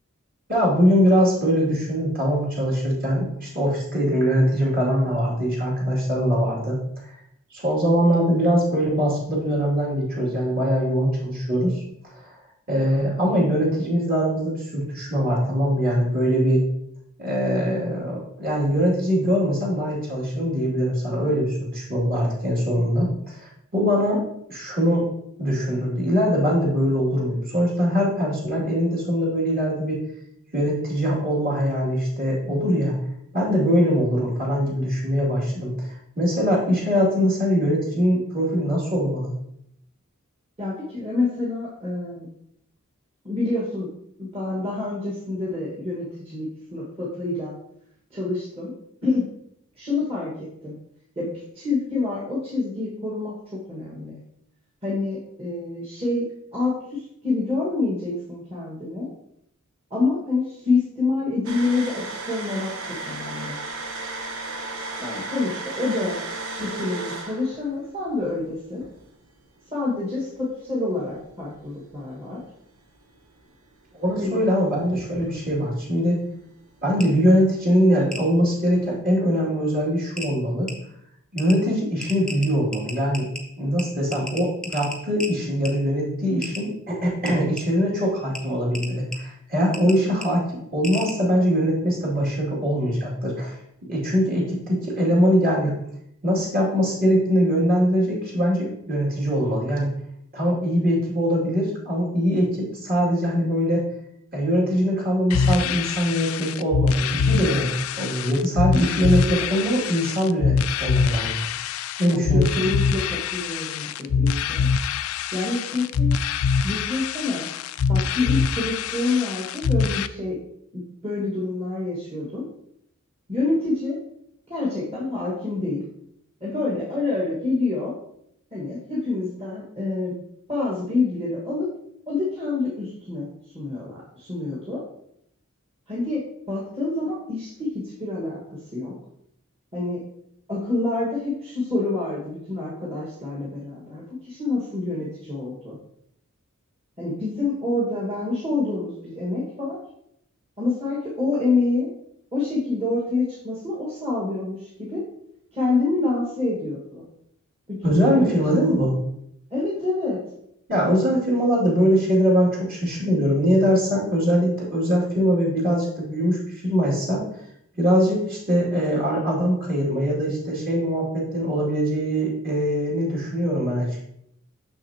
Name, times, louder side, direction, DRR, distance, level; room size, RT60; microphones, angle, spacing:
voice 1, 0.5-6.8 7.0-7.1 7.5-11.8 12.1-12.3 12.7-16.6 17.2-24.2 24.5-25.1 25.4-30.0 30.5-32.9 33.3-39.3 73.9-76.2 76.8-80.7 81.3-83.3 83.6-93.6 93.9-95.7 96.2-99.9 100.3-103.9 104.3-107.7 108.0-111.5 112.0-112.6 157.8-158.9 160.7-167.2 167.8-174.0, equal, 45° right, -4 dB, 2.5 m, -22 dB
voice 2, 40.6-42.2 43.2-43.9 44.2-47.5 48.1-48.7 49.0-49.3 49.8-50.3 50.6-50.7 51.1-51.3 51.5-54.2 54.8-56.2 56.5-59.1 59.9-63.6 65.0-66.2 66.6-68.8 69.7-72.4 74.2-74.5 112.0-113.0 113.3-114.7 115.3-116.1 116.6-117.5 117.9-120.4 120.7-122.4 123.3-124.0 124.5-125.8 126.4-127.9 128.5-130.1 130.5-131.7 132.1-133.3 133.5-134.8 135.9-138.9 139.7-140.0 140.5-145.8 147.0-149.8 150.6-151.9 152.3-155.0 155.5-157.0 157.7-158.9 159.5-160.2, left 3 dB, 25° right, -7 dB, 1.5 m, -27 dB
sound 1, 61.5-69.1 69.6-69.7 71.2-71.7 72.8-76.9 77.2-77.5 77.7-78.9, right 2 dB, 75° right, 0.9 m, -35 dB
sound 2, 77.0-77.1 78.1-78.2 79.6-79.7 80.2-80.3 80.7-80.8 81.4-81.6 82.0-83.4 83.8-83.9 84.1-85.3 85.7-85.8 86.4-86.6 87.3-87.6 88.4-88.5 88.7-89.2 89.7-90.0 90.2-90.3 90.8-91.1, left 1 dB, 5° left, 0.7 m, -34 dB
sound 3, 105.3-120.1, left 5 dB, 80° left, 0.3 m, -24 dB
6.4 x 6.4 x 2.8 m, 0.73 s
head